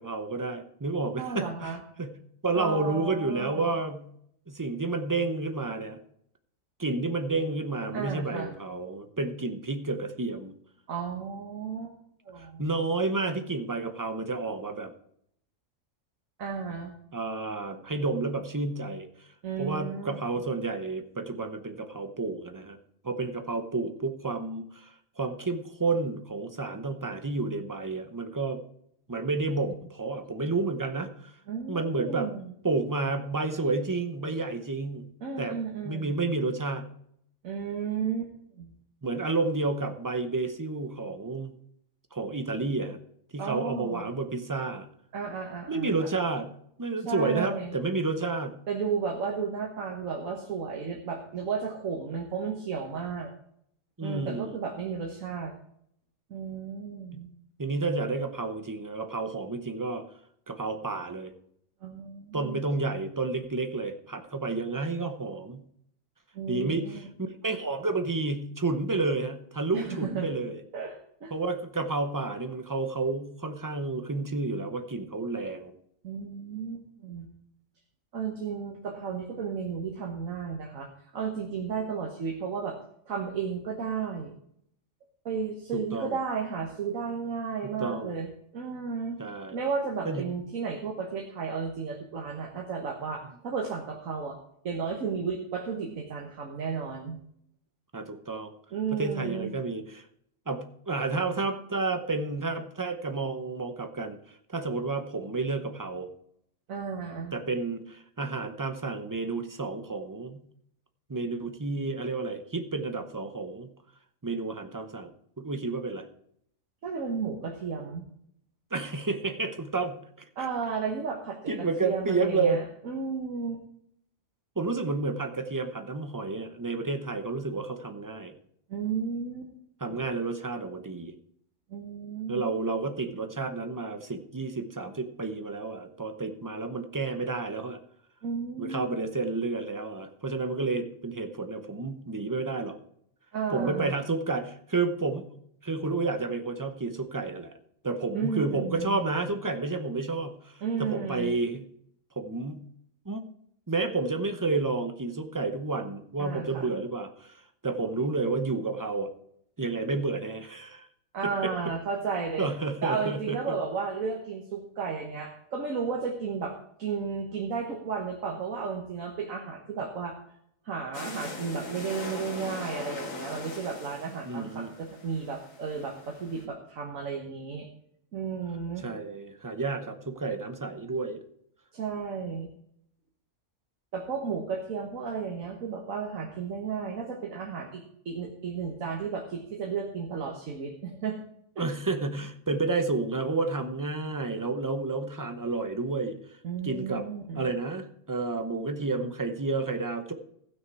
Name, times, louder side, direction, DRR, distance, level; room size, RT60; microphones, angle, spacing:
voice 1, 0.0-2.2 2.4-4.1 4.5-6.0 6.8-10.5 12.4-14.9 17.1-19.1 19.6-22.8 23.0-24.9 25.2-28.6 29.1-31.3 31.7-32.3 32.6-35.1 35.4-35.6 35.8-36.9 39.0-41.5 42.1-43.0 43.3-44.9 45.7-48.6 54.0-54.6 57.1-57.2 57.6-60.1 60.5-61.3 62.3-65.6 66.5-70.6 71.3-75.7 85.7-86.2 87.6-88.2 89.2-89.6 90.0-90.2 97.9-98.5 98.9-100.0 100.5-104.2 104.5-106.1 107.3-110.5 111.1-113.7 114.2-115.1 115.4-116.1 118.7-120.0 121.5-122.6 124.6-128.4 129.8-131.1 132.3-137.8 138.6-142.8 143.5-145.3 145.6-147.5 147.8-151.7 152.2-152.6 153.1-153.3 153.7-157.4 157.6-159.1 159.6-160.9 161.2-161.7 162.4-163.6 174.3-174.7 178.8-181.2 191.6-196.2 196.6-197.1 197.3-200.1, right 3 dB, 20° right, 7 dB, 0.6 m, -30 dB
voice 2, 1.2-1.8 2.5-3.7 7.9-8.5 10.9-11.9 12.3-12.6 16.4-16.9 19.4-20.2 31.5-32.5 35.2-36.1 37.4-38.7 43.4-44.1 45.1-46.1 47.0-47.7 48.7-53.3 54.0-55.5 56.3-57.3 61.8-62.6 66.3-67.1 69.7-70.3 70.7-71.3 76.0-77.3 78.1-82.8 83.1-84.3 85.2-88.3 88.5-89.2 89.5-94.4 94.6-97.2 98.7-99.5 106.7-107.3 116.8-118.0 120.4-123.6 128.7-129.5 131.7-132.4 138.2-138.9 143.3-143.9 148.1-149.0 150.6-151.3 156.2-156.7 161.1-162.5 162.8-170.2 170.6-177.7 178.1-178.9 181.7-182.5 183.9-191.2 191.5-191.6 196.4-197.5, right 6 dB, 80° right, 1 dB, 1.6 m, -33 dB
sound 1, 170.9-176.4, left 2 dB, 75° left, 2.1 m, -40 dB
15.5 x 6.3 x 4.6 m, 0.70 s
omnidirectional pair, 1.4 m